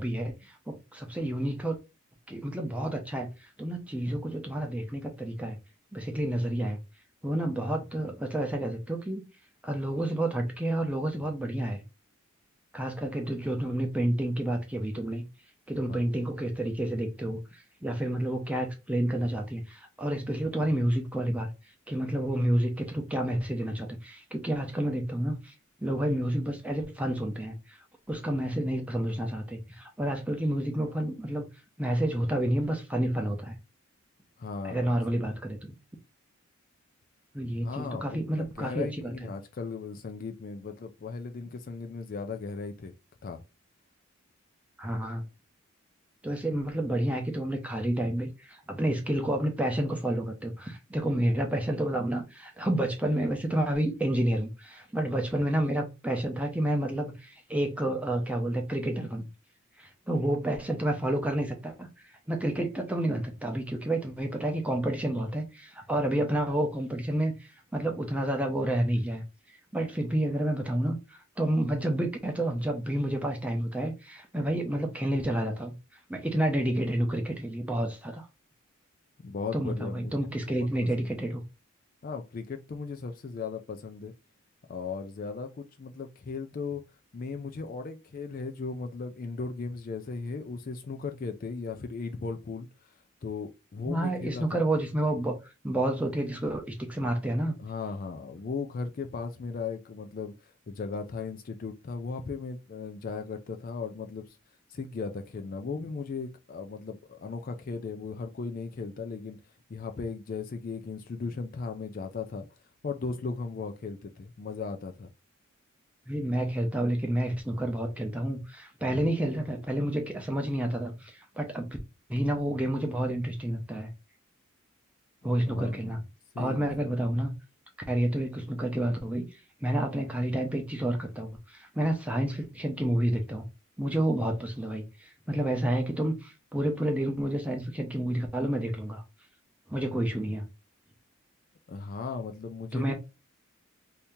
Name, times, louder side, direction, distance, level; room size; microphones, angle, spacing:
voice 1, 0.0-1.8 2.3-5.6 5.9-6.8 7.2-9.2 9.6-11.8 12.7-15.2 15.7-21.5 21.9-25.5 25.8-27.8 28.1-31.4 31.8-33.6 34.6-35.7 37.3-39.3 44.8-45.2 46.2-59.3 59.8-69.2 69.7-75.7 76.1-78.3 79.5-81.4 93.8-95.3 95.6-97.5 116.1-121.7 122.1-123.9 125.2-126.0 126.4-127.3 127.9-133.4 133.8-139.0 139.7-140.4 142.7-142.9, right 1 dB, 5° right, 0.7 m, -30 dB
voice 2, 34.4-35.3 37.6-42.9 43.2-43.4 79.2-81.1 82.0-84.1 84.7-86.8 87.1-92.9 93.2-94.6 97.6-104.4 104.7-109.4 109.7-112.5 112.8-115.1 125.3-126.0 126.3-126.7 141.7-142.9, left 4 dB, 40° left, 0.3 m, -37 dB
2.8 x 2.7 x 3.4 m
head